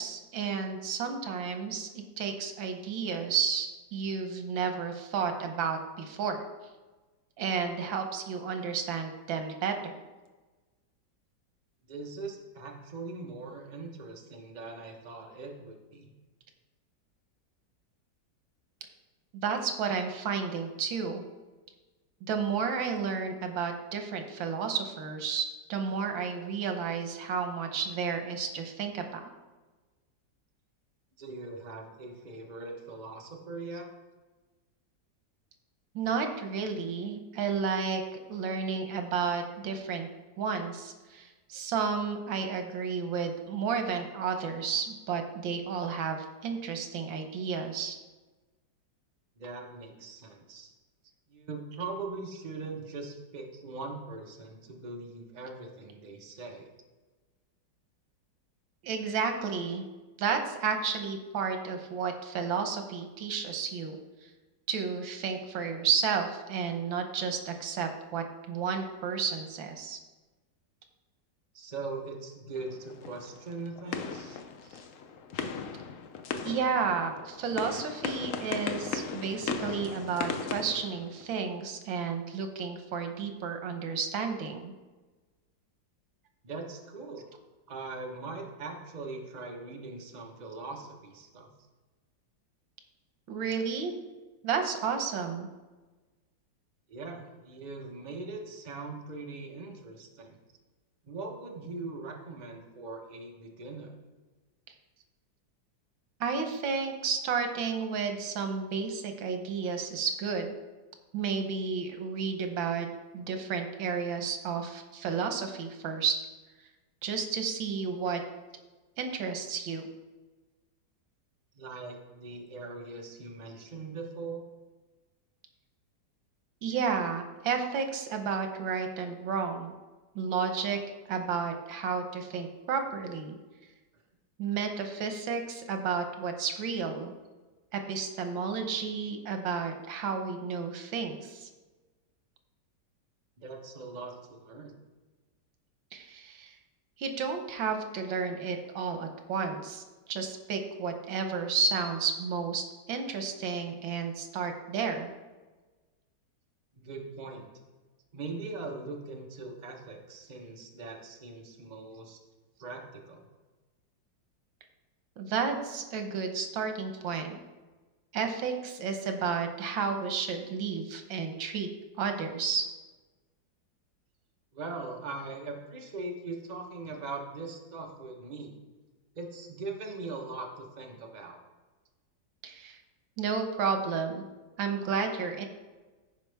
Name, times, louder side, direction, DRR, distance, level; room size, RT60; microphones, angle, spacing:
voice 1, 0.0-1.9 2.2-6.4 7.4-9.9 19.3-21.2 22.2-29.3 35.9-38.0 38.3-40.1 40.4-48.0 58.8-59.8 60.2-64.3 64.7-70.0 76.4-84.7 93.3-93.9 94.4-95.5 106.2-110.5 111.1-116.2 117.0-118.2 119.0-119.9 126.6-129.7 130.1-130.8 131.1-133.4 134.4-137.1 137.7-141.5 145.9-146.6 147.0-155.1 165.2-167.4 168.1-171.7 172.0-172.7 182.4-182.8 183.2-184.2 184.6-185.5, right 6 dB, 90° right, 6 dB, 1.6 m, -32 dB
voice 2, 11.8-16.1 31.2-33.9 49.4-50.7 51.3-56.7 71.5-74.4 86.4-87.3 87.7-91.5 96.9-100.4 101.0-103.9 121.5-124.4 143.4-144.8 156.7-157.5 158.1-162.2 162.6-163.2 174.5-178.5 179.1-181.4, right 3 dB, 30° right, 1 dB, 0.9 m, -41 dB
sound 1, 72.5-81.6, left 5 dB, 65° left, 0.8 m, -37 dB
15.0 x 5.0 x 3.4 m, 1.3 s
omnidirectional pair, 2.0 m